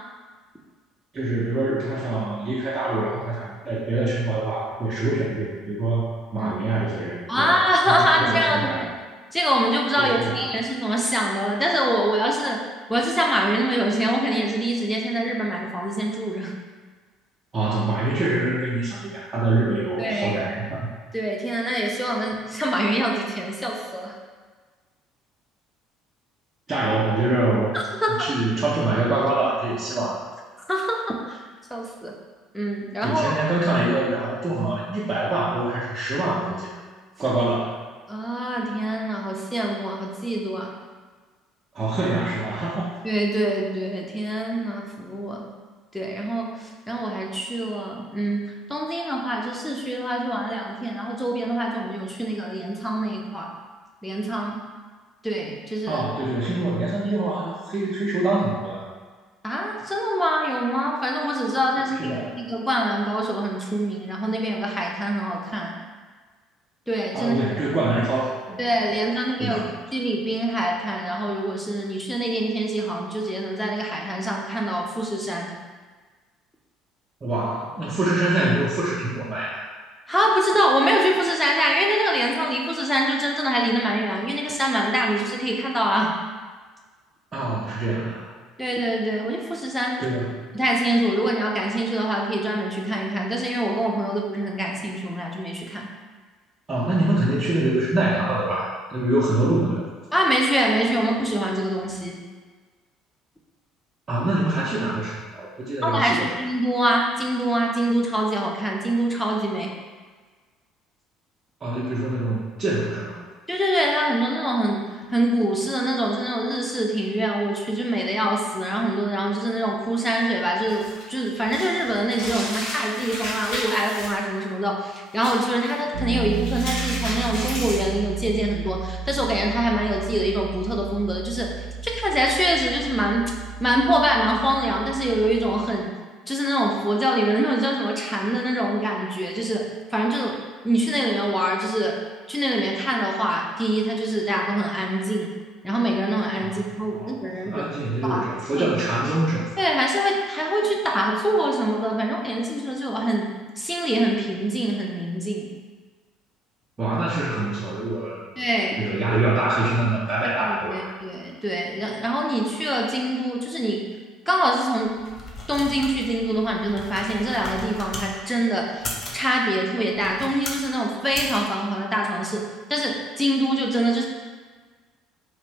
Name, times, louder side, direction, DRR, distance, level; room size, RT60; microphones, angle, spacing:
voice 1, 1.1-7.6 7.9-8.8 10.0-10.4 17.5-20.9 26.7-27.7 28.1-30.2 33.0-36.7 37.2-37.8 41.7-42.9 55.9-58.9 61.9-62.4 67.1-68.6 69.4-69.7 77.2-79.7 87.3-88.3 90.0-90.5 96.7-99.8 104.1-106.3 111.6-113.2 146.9-149.5 156.8-158.4 158.8-160.9, right 2 dB, 30° right, -7 dB, 0.7 m, -25 dB
voice 2, 7.3-8.9 9.3-12.6 12.9-16.5 20.0-20.4 21.1-24.1 27.7-28.3 30.7-31.4 31.7-32.1 32.5-33.3 38.1-40.7 43.0-45.4 45.9-53.5 54.0-54.6 55.2-56.0 59.4-65.8 66.9-67.4 68.6-69.6 69.9-75.5 80.1-86.1 88.6-90.0 90.5-95.9 100.1-102.2 105.8-109.7 113.5-114.8 115.1-131.5 131.8-133.3 133.6-136.0 136.3-140.4 140.6-142.0 142.3-145.3 145.6-147.7 148.0-148.3 148.5-148.7 149.6-155.5 158.4-158.8 160.4-163.9 164.3-165.0 165.5-168.9 169.1-174.1, right 1 dB, 5° left, -1 dB, 0.7 m, -24 dB
sound 1, 120.6-124.1 125.1-125.7 126.2-127.9, equal, 70° left, 1.4 m, -33 dB
Bass guitar, 125.9-135.8, right 5 dB, 70° right, 0.5 m, -33 dB
sound 2, 164.9-168.1 168.7-169.2 169.9-170.7 171.1-171.4, left 2 dB, 40° left, 0.6 m, -36 dB
3.0 x 2.5 x 3.4 m, 1.4 s
figure-of-eight pair, 55°, 0 cm